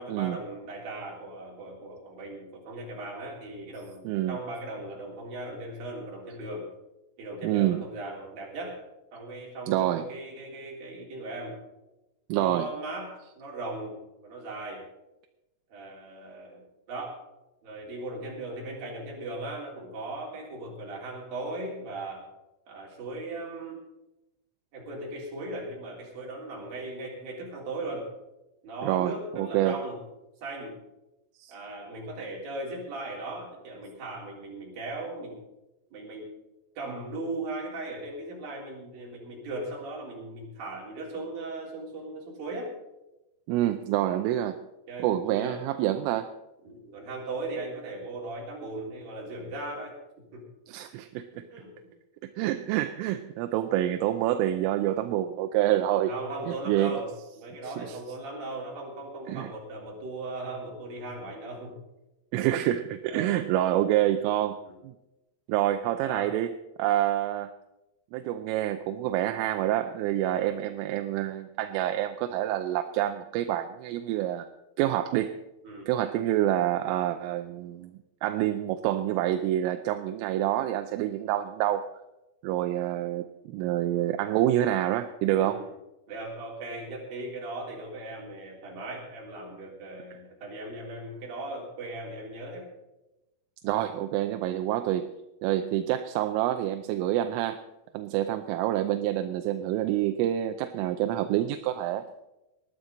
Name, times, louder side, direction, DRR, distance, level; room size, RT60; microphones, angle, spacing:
voice 1, 0.0-6.7 7.2-8.8 9.1-11.5 12.3-14.8 15.7-16.6 16.9-17.2 17.6-22.3 22.7-23.8 24.7-28.1 28.6-30.0 30.4-30.8 31.5-35.4 35.9-36.3 36.8-42.7 44.0-44.3 44.9-45.6 46.6-50.0 50.3-50.4 51.3-51.7 56.1-61.8 63.1-63.4 64.6-64.7 66.0-66.3 70.3-70.5 75.6-75.9 85.4-85.7 86.1-92.7 94.8-94.9, right 2 dB, 45° right, -2 dB, 5.0 m, -38 dB
voice 2, 4.1-4.4 7.4-7.8 9.7-10.1 12.3-12.7 28.8-29.8 31.4-31.5 43.5-44.6 45.0-46.3 50.7-51.4 52.2-56.1 56.4-57.0 57.7-58.0 59.3-59.5 62.3-64.9 65.5-66.5 66.8-67.5 68.1-74.5 74.8-75.4 75.9-77.9 78.2-81.8 82.4-85.6 93.6-95.1 95.4-97.6 97.9-102.0, right 13 dB, 80° right, 7 dB, 3.1 m, -27 dB
20.0 x 12.5 x 3.9 m, 0.94 s
omnidirectional pair, 6.0 m